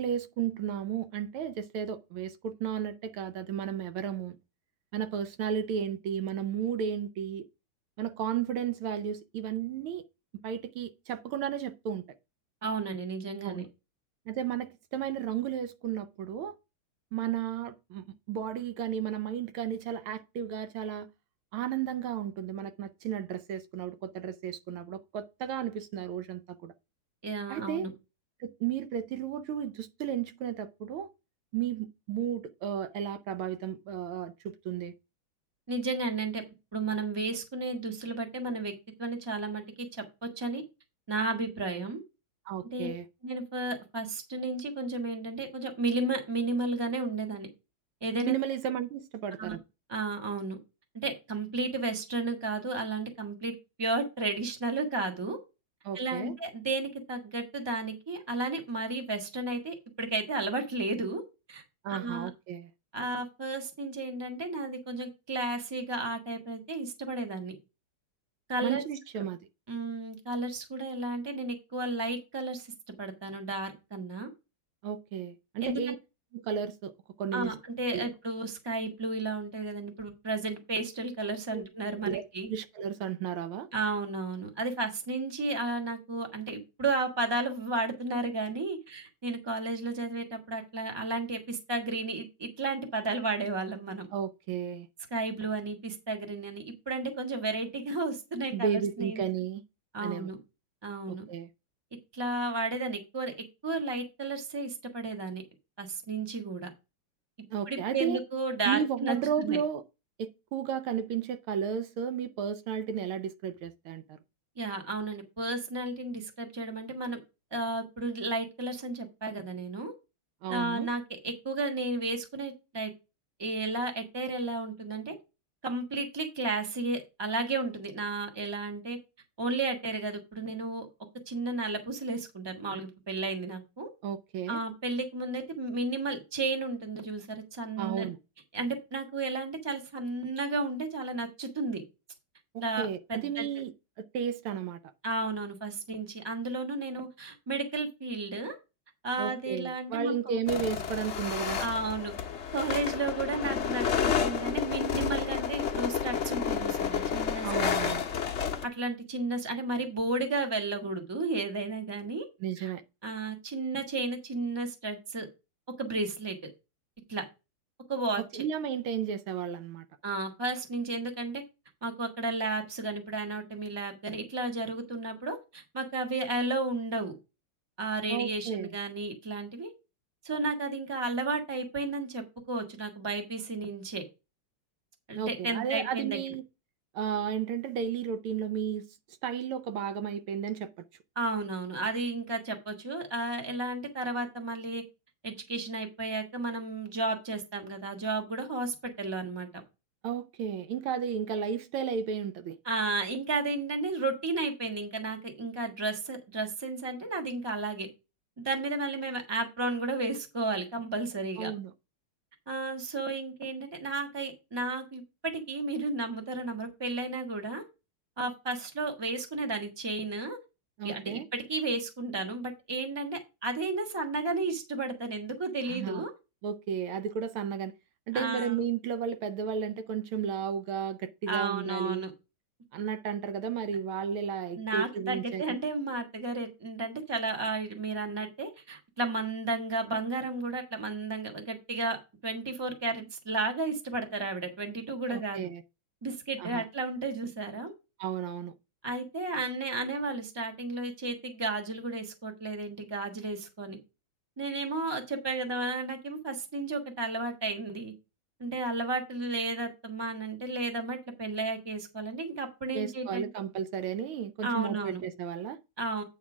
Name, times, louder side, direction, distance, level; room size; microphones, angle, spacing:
voice 1, 0.0-4.4 4.9-7.5 8.0-10.0 10.4-12.1 13.4-13.7 14.3-16.5 17.1-21.1 21.5-26.7 27.5-27.9 28.4-31.1 31.5-34.9 42.5-43.0 48.2-49.6 55.8-56.3 61.8-62.7 68.6-69.4 74.8-75.9 76.3-76.9 77.2-77.5 77.9-78.0 81.5-81.6 82.0-82.2 82.5-83.7 94.1-94.9 98.5-99.6 100.0-100.3 101.1-101.5 107.5-108.2 108.7-109.8 110.2-114.2 120.4-120.9 134.0-134.6 137.8-138.2 142.5-143.7 144.0-144.8 149.2-151.6 157.4-158.0 162.4-162.8 168.2-169.8 178.1-178.7 185.1-186.4 186.9-188.8 189.2-190.7 200.0-202.6 211.4-211.7 220.8-221.3 225.7-226.0 226.4-227.7 228.1-232.0 232.7-235.6 245.1-245.6 246.4-246.6 248.0-248.5 262.7-265.6, right 8 dB, 80° right, 1.5 m, -33 dB
voice 2, 12.6-13.7 27.2-27.9 35.7-36.4 36.7-38.7 39.0-40.6 41.1-42.0 42.7-42.9 43.2-47.5 48.0-48.3 49.4-49.6 49.9-50.6 50.9-53.5 53.8-55.4 55.9-61.2 61.5-61.6 61.9-62.3 62.9-67.5 68.5-68.8 69.7-72.7 73.0-74.3 75.6-75.8 77.3-82.5 83.7-94.1 95.1-99.2 99.9-100.4 100.8-101.3 102.1-103.3 103.6-105.4 105.8-106.7 107.7-109.6 114.6-117.2 117.5-119.9 120.5-122.9 123.4-125.1 125.6-129.0 129.4-130.9 131.3-133.9 134.5-138.1 138.5-141.8 142.6-143.5 145.0-148.5 149.0-150.4 151.6-152.1 152.5-157.7 158.6-162.2 162.6-162.7 163.0-165.3 165.8-166.4 167.1-167.2 167.9-168.4 170.0-171.4 171.8-177.1 177.8-179.7 180.2-184.0 185.1-186.2 191.1-194.8 195.2-199.5 202.6-207.9 208.4-211.5 212.5-217.6 218.2-220.4 220.8-226.1 228.1-228.7 231.3-232.1 234.6-245.4 246.0-247.7 248.8-253.8 254.4-257.9 258.4-263.3 264.4-265.0 265.8-266.0, right 3 dB, 15° right, 1.1 m, -33 dB
sound 1, 150.5-158.7, left 7 dB, 60° left, 0.7 m, -30 dB
8.7 x 3.5 x 6.0 m
omnidirectional pair, 2.3 m